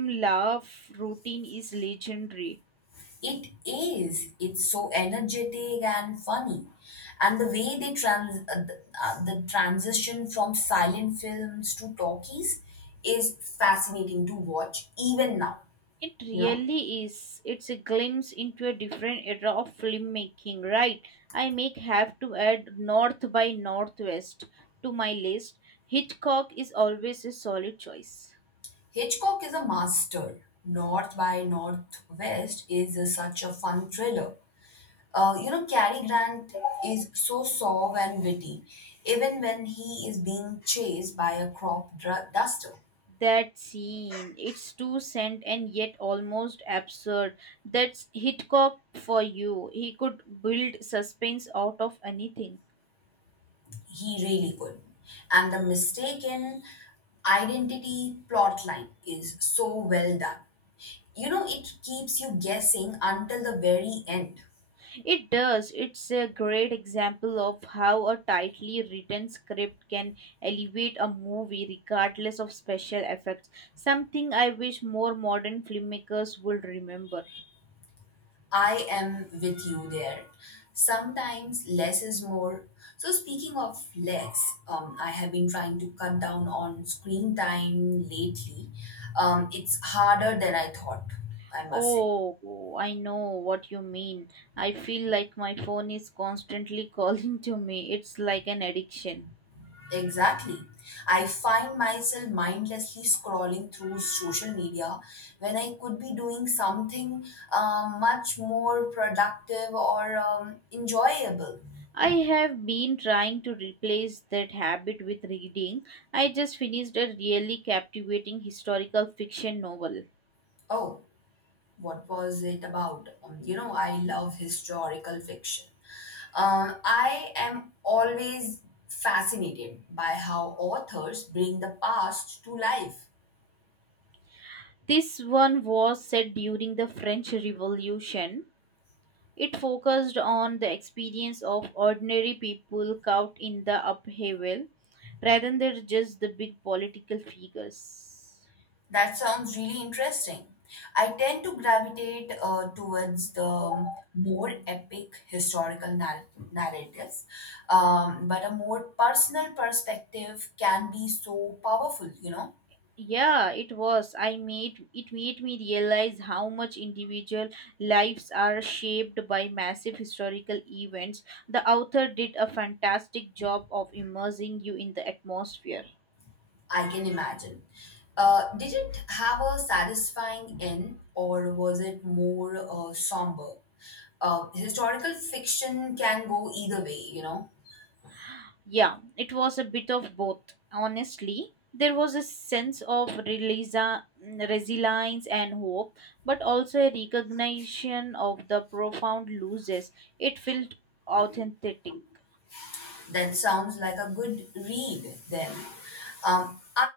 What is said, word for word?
Laugh routine is legendary. It is. It's so energetic and funny, and the way they trans uh, the, uh, the transition from silent films to talkies is fascinating to watch even now. It You know. really is. It's a glimpse into a different era of filmmaking, right? I may have to add North by Northwest to my list. Hitchcock is always a solid choice. Hitchcock is a master. North by Northwest is uh, such a fun thriller. Uh, you know, Cary Grant is so suave and witty, even when he is being chased by a crop dr- duster. That scene, it's too sent and yet almost absurd. That's Hitchcock for you. He could build suspense out of anything. He really could. And the mistaken identity plotline is so well done. You know, it keeps you guessing until the very end. It does. It's a great example of how a tightly written script can elevate a movie regardless of special effects. Something I wish more modern filmmakers would remember. I am with you there. Sometimes less is more. So, speaking of less, um, I have been trying to cut down on screen time lately. Um, it's harder than I thought, I must say. Oh, I know what you mean. I feel like my phone is constantly calling to me. It's like an addiction. Exactly. I find myself mindlessly scrolling through social media when I could be doing something um, much more productive or um, enjoyable. I have been trying to replace that habit with reading. I just finished a really captivating historical fiction novel. Oh, what was it about? Um, you know, I love historical fiction. Um, I am always fascinated by how authors bring the past to life. This one was set during the French Revolution. It focused on the experience of ordinary people caught in the upheaval rather than just the big political figures. That sounds really interesting. I tend to gravitate uh, towards the more epic historical nar- narratives, um, but a more personal perspective can be so powerful, you know? Yeah, it was. I made it made me realize how much individual lives are shaped by massive historical events. The author did a fantastic job of immersing you in the atmosphere. I can imagine. Uh, did it have a satisfying end or was it more uh, somber? Uh, historical fiction can go either way, you know? Yeah, it was a bit of both. Honestly, there was a sense of relisa- resilience and hope, but also a recognition of the profound losses. It felt authentic. That sounds like a good read then. Um,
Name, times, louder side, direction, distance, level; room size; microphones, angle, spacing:
voice 1, 0.0-2.6 16.0-24.3 24.8-25.5 25.9-28.0 43.2-52.6 64.8-77.2 91.7-99.3 111.9-120.0 134.3-138.4 139.4-144.7 145.2-147.8 163.0-175.9 188.1-190.4 190.7-191.5 191.7-200.7 201.1-201.7, right 4 dB, 60° right, 1.1 m, -29 dB
voice 2, 3.2-12.5 13.0-13.3 13.6-15.6 16.3-16.6 28.9-30.4 30.6-31.8 32.1-34.3 34.7-34.8 35.1-42.8 44.1-44.6 53.7-54.8 55.1-56.9 57.2-60.4 60.8-64.4 77.3-77.4 78.5-91.9 99.6-112.1 120.7-121.0 121.8-128.6 129.0-132.9 148.9-162.5 176.7-183.5 183.8-187.8 201.9-202.0 202.5-206.8, left 3 dB, 20° left, 1.5 m, -29 dB
3.7 x 3.2 x 4.2 m
hypercardioid pair, 175°, 33 cm